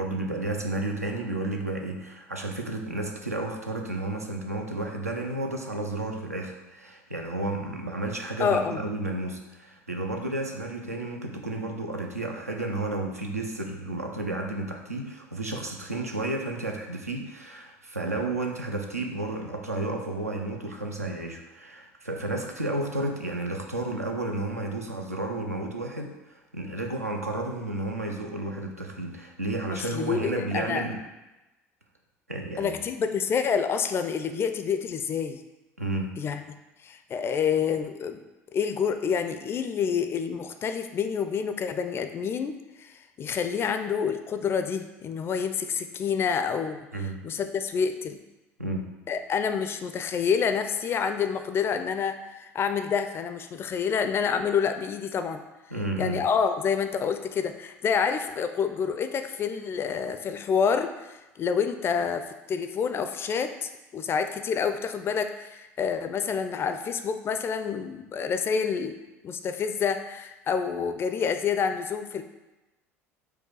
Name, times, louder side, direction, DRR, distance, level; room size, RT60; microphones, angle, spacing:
voice 1, 0.0-31.0 32.3-32.8 35.8-36.1 46.9-47.2 48.6-48.9 55.7-56.2, right 2 dB, 90° right, 2 dB, 0.4 m, -32 dB
voice 2, 8.4-8.8 29.7-30.8 32.6-35.4 36.2-36.4 36.8-38.2 38.5-42.9 43.2-46.8 47.2-48.2 49.1-55.4 56.0-69.0 69.2-72.2, left 6 dB, 30° left, 8 dB, 0.3 m, -28 dB
4.7 x 2.2 x 4.6 m, 1.0 s
figure-of-eight pair, 65°, 8 cm